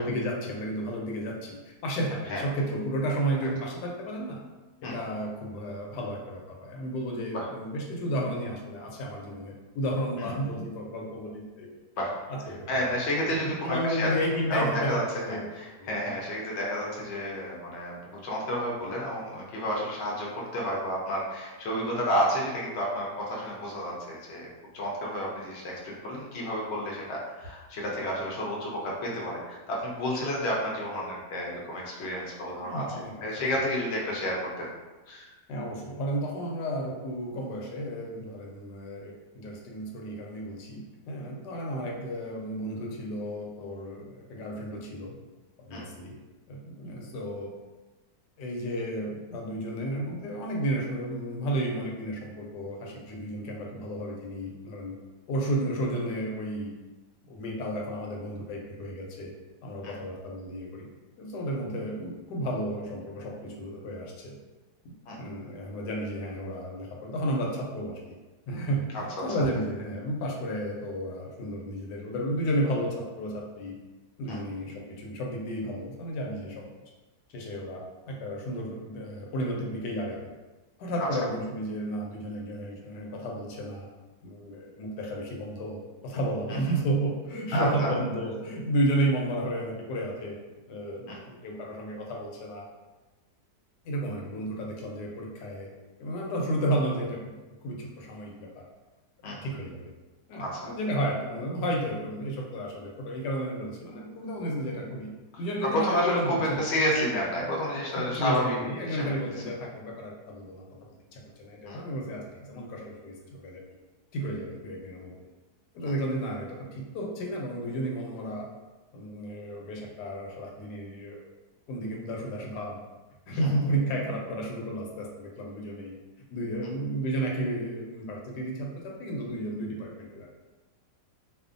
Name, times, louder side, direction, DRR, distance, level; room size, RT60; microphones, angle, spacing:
voice 1, 0.0-4.4 4.8-11.7 12.3-12.9 13.3-15.5 15.8-16.0 32.6-33.2 35.5-45.1 45.7-46.1 46.5-47.5 48.4-55.0 55.3-56.7 57.2-59.3 59.6-60.9 61.2-64.3 64.8-68.1 68.5-73.7 74.2-76.7 77.3-80.3 80.8-83.9 84.2-90.4 90.7-92.7 93.8-95.7 96.0-97.3 97.6-98.6 99.2-99.9 100.3-105.1 105.4-106.6 107.9-110.6 111.1-113.6 114.1-115.1 115.7-118.5 118.9-121.2 121.7-122.8 123.3-125.9 126.3-130.3, right 1 dB, 85° left, -1 dB, 1.2 m, -32 dB
voice 2, 12.7-14.1 14.5-24.5 24.7-32.8 33.2-34.7 35.1-35.3 45.7-45.8 59.8-59.9 65.1-65.2 68.9-69.0 74.3-74.4 87.5-87.9 91.1-91.2 99.2-99.5 100.4-100.7 105.6-109.1 111.7-111.8 123.4-123.5, equal, 60° left, -3 dB, 0.7 m, -30 dB
2.5 x 2.5 x 2.4 m, 1.2 s
omnidirectional pair, 1.7 m